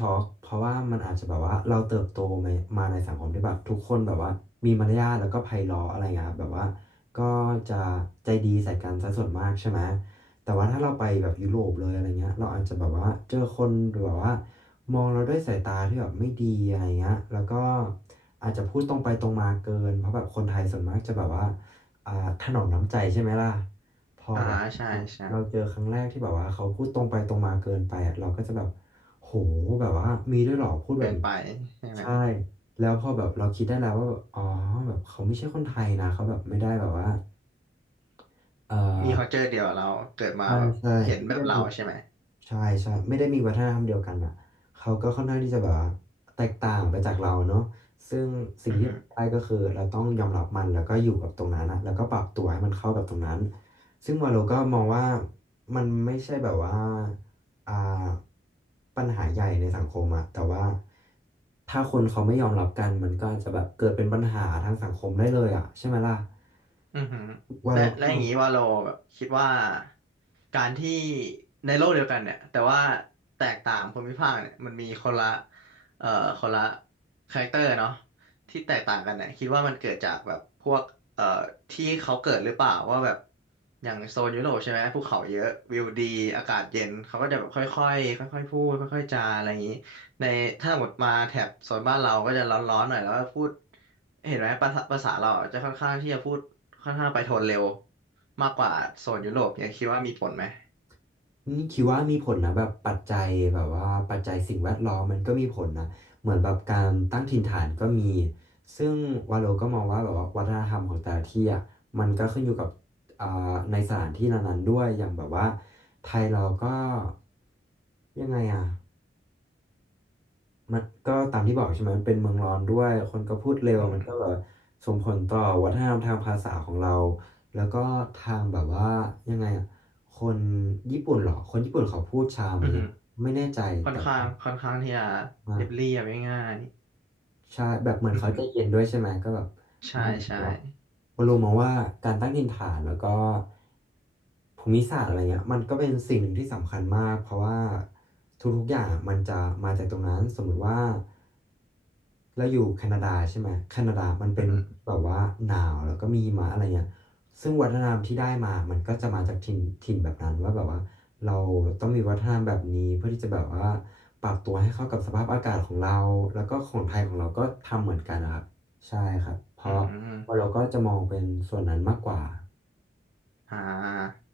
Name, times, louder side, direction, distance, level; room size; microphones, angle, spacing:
voice 1, 0.0-4.3 4.6-6.8 7.1-17.9 18.4-21.8 22.1-23.6 24.2-24.6 24.9-28.7 29.2-31.2 32.0-32.4 32.8-37.2 38.7-39.2 40.5-41.7 42.5-44.3 44.7-45.9 46.4-47.7 48.1-48.9 49.2-53.5 54.0-55.3 55.7-57.2 57.7-58.2 59.0-60.8 61.7-66.2 67.6-68.3 101.4-108.3 108.7-111.6 111.9-112.7 113.2-115.8 116.0-117.1 118.2-118.7 120.7-124.5 124.8-129.6 130.1-132.8 133.2-134.3 135.5-135.7 137.5-139.5 139.9-140.5 141.2-143.4 144.6-147.8 148.4-151.0 152.4-154.6 154.9-156.9 157.4-160.8 161.2-168.4 168.8-169.9 170.3-172.4, equal, 15° right, 0.9 m, -26 dB
voice 2, 24.3-25.4 31.0-32.1 39.0-40.7 41.0-42.0 48.7-49.0 66.9-67.4 67.7-69.9 70.5-71.3 71.6-73.0 73.4-76.8 77.3-78.0 78.5-80.4 80.6-80.8 81.2-83.2 83.8-93.5 94.2-96.4 96.8-97.8 98.4-100.6 132.6-132.9 133.9-135.3 135.6-136.7 138.1-138.4 139.8-140.6 154.4-154.6 169.6-170.2 173.5-174.1, right 4 dB, 80° right, 0.4 m, -27 dB
2.7 x 2.4 x 2.3 m
head